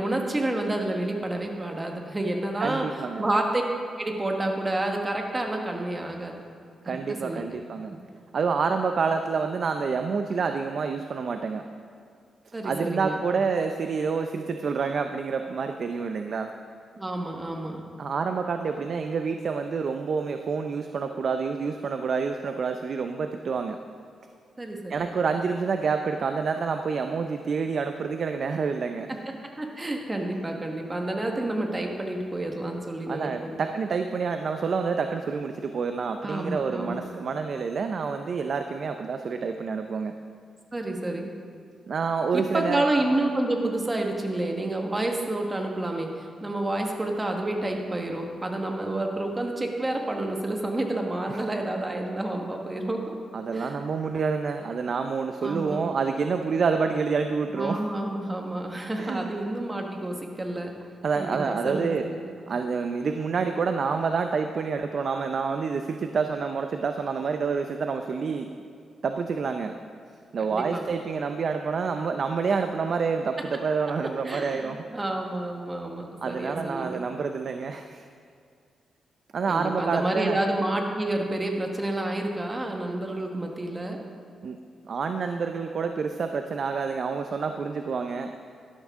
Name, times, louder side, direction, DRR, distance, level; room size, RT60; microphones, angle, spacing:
voice 1, 0.0-2.8 3.2-3.6 4.0-6.4 6.8-7.6 12.5-13.2 17.0-17.9 24.6-25.1 29.6-33.5 36.2-37.1 40.7-41.3 42.3-53.2 53.5-53.8 55.4-55.9 57.5-60.7 61.2-62.2 70.5-70.8 74.2-77.0 79.5-84.0, right 1 dB, 20° right, 2 dB, 1.4 m, -29 dB
voice 2, 2.6-3.3 6.9-8.0 8.3-11.6 12.6-16.5 18.0-23.8 24.9-29.1 33.1-40.1 41.9-42.8 51.3-51.4 53.3-57.8 59.0-59.3 61.0-62.1 62.5-68.5 69.0-69.7 70.3-74.8 76.2-78.0 79.3-80.4 84.4-84.6 84.8-88.3, right 5 dB, 55° right, 6 dB, 0.5 m, -28 dB
12.5 x 12.0 x 3.7 m, 2.3 s
cardioid pair, 110°, 0 cm